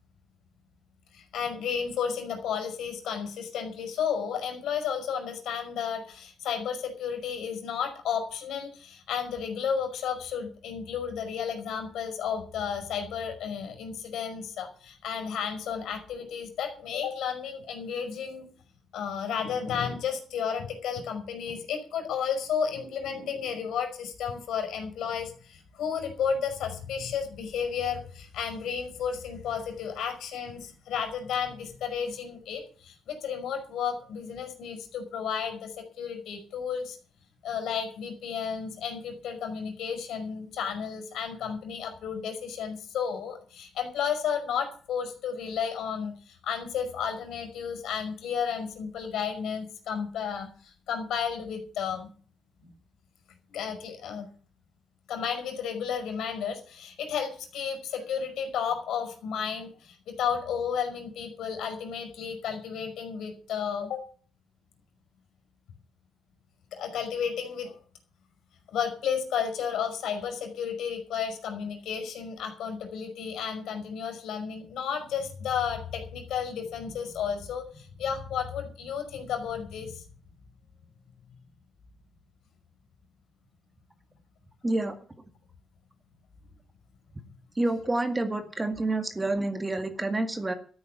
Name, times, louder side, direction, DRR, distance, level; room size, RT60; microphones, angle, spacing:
voice 1, 1.1-18.5 18.9-37.0 37.4-52.1 53.5-54.3 55.1-64.0 66.7-67.7 68.7-80.0, left 7 dB, 85° left, 6 dB, 5.4 m, -32 dB
voice 2, 84.6-85.0 87.6-90.5, right 2 dB, 15° right, 7 dB, 2.0 m, -28 dB
13.5 x 9.4 x 8.1 m, 0.43 s
cardioid pair, 135°, 0 cm